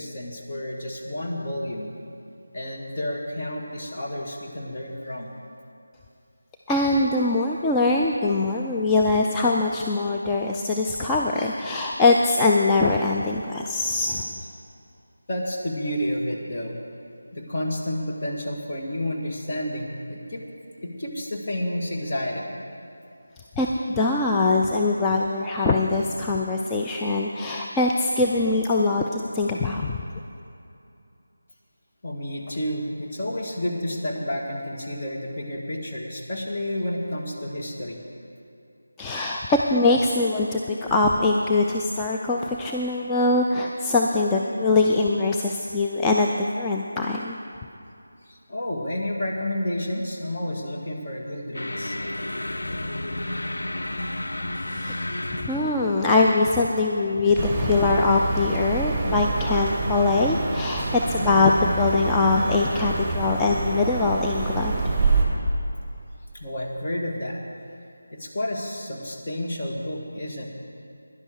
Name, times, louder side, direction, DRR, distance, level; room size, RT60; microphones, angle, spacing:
voice 1, 0.0-1.9 2.5-5.3 15.3-16.8 17.3-20.4 20.8-22.6 32.0-38.0 48.2-52.0 66.3-67.4 68.1-70.5, left 1 dB, 40° left, -1 dB, 1.9 m, -30 dB
voice 2, 6.7-14.3 23.6-30.0 39.0-47.4 54.7-55.0 55.4-64.9, left 3 dB, 10° left, -1 dB, 0.4 m, -22 dB
sound 1, 51.5-58.0, left 1 dB, 70° left, 0.7 m, -33 dB
sound 2, 57.4-65.3, right 3 dB, 10° right, 1.7 m, -27 dB
10.5 x 10.5 x 6.4 m, 2.7 s
figure-of-eight pair, 165°, 0 cm